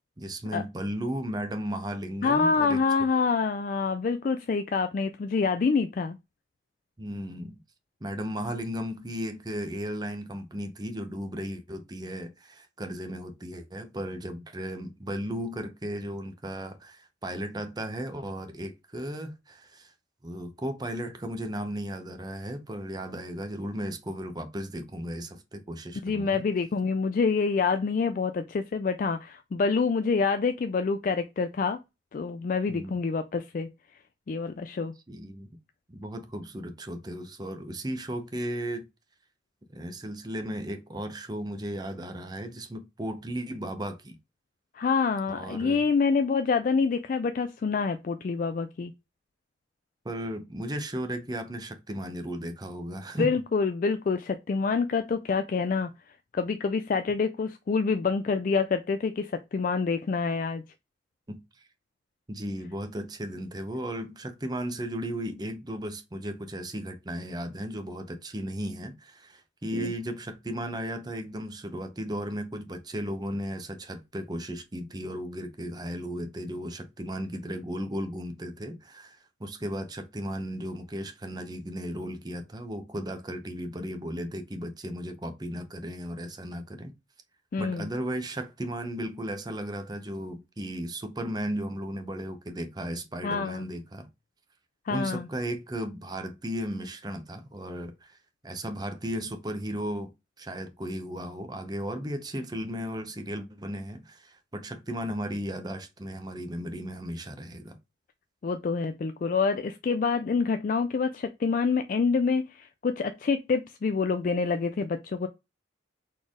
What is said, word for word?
जिसमें अ, बल्लू, मैडम महालिंगम और हाँ, एक हाँ, छोटी। हाँ, हाँ, बिल्कुल सही कहा आपने, ये तो मुझे याद ही नहीं था। हम्म मैडम महालिंगम की एक एयरलाइन कंपनी थी जो डूब रही होती है, कर्जे में होती है। पर जब ट्रे- बल्लू करके जो उनका पायलट आता है, और एक को पायलट का मुझे नाम नहीं याद आ रहा है, पर याद आएगा जरूर। मैं इसको फिर वापस देखूंगा, इस हफ्ते कोशिश जी मैं करूंगा। भी देखूंगी, मुझे ये याद नहीं है बहुत अच्छे से, बट हाँ, बलू मुझे याद है कि बलू कैरेक्टर था। तो मैं भी हम्म, देखूंगी वापस से ये वाला शो। जी, बहुत खूबसूरत शो थे उस। और उसी शो के अ, सिलसिले में एक और शो मुझे याद आ रहा है जिसमें पोटली बाबा की। हाँ, और ये मैंने बहुत ज्यादा नहीं देखा है, बट हाँ सुना है पोटली बाबा की। पर मुझे श्योर है कि आपने शक्तिमान जरूर देखा होगा। बिल्कुल बिल्कुल, शक्तिमान का तो क्या कहना। कभी कभी सैटरडे को स्कूल भी बंक कर दिया करते थे कि शक्तिमान देखना है आज। जी, बहुत अच्छे दिन थे वो। और शक्तिमान से जुड़ी हुई एक दो बस मुझे कुछ ऐसी घटनाएं याद हैं जो बहुत अच्छी नहीं हैं। जी। कि जब शक्तिमान आया था एकदम शुरुआती दौर में, कुछ बच्चे लोगों ने ऐसा छत पे कोशिश की थी और वो गिर के घायल हुए थे, जो वो शक्तिमान की तरह गोल गोल घूमते थे। उसके बाद शक्तिमान जो मुकेश खन्ना जी ने रोल किया था, वो खुद आकर टीवी पर ये बोले थे कि बच्चे मुझे कॉपी ना करें और ऐसा ना करें। But hmm. अदरवाइज शक्तिमान बिल्कुल ऐसा लग रहा था जो कि सुपरमैन जो हम लोगों ने बड़े होके देखा, स्पाइडरमैन हाँ, देखा, उन सब हाँ, का एक भारतीय मिश्रण था। और ऐसा भारतीय सुपर हीरो शायद कोई हुआ हो आगे। और भी अच्छी फिल्में और सीरियल बने हैं, बट शक्तिमान हमारी याददाश्त में, हमारी मेमोरी में हमेशा रहेगा। वो तो है बिल्कुल। और इसके बाद, इन घटनाओं के बाद, शक्तिमान में एंड में कुछ अच्छे टिप्स भी वो लोग देने लगे थे बच्चों को।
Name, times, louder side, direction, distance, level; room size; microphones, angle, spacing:
voice 1, 0.2-2.8 7.0-7.6 8.0-19.9 20.2-26.4 32.7-33.0 35.1-35.5 35.9-38.8 39.7-44.2 45.3-45.8 50.0-53.4 61.3-61.4 62.3-86.9 87.6-94.1 94.9-98.2 98.4-100.1 100.4-107.8, equal, 20° right, 0.7 m, -35 dB
voice 2, 2.2-6.2 26.0-31.8 32.1-33.7 34.3-34.9 44.8-48.9 53.2-55.9 56.3-60.6 69.7-69.9 87.5-87.9 93.2-93.7 94.9-95.3 108.4-115.3, left 5 dB, 45° left, 0.3 m, -27 dB
4.2 x 3.3 x 3.6 m
head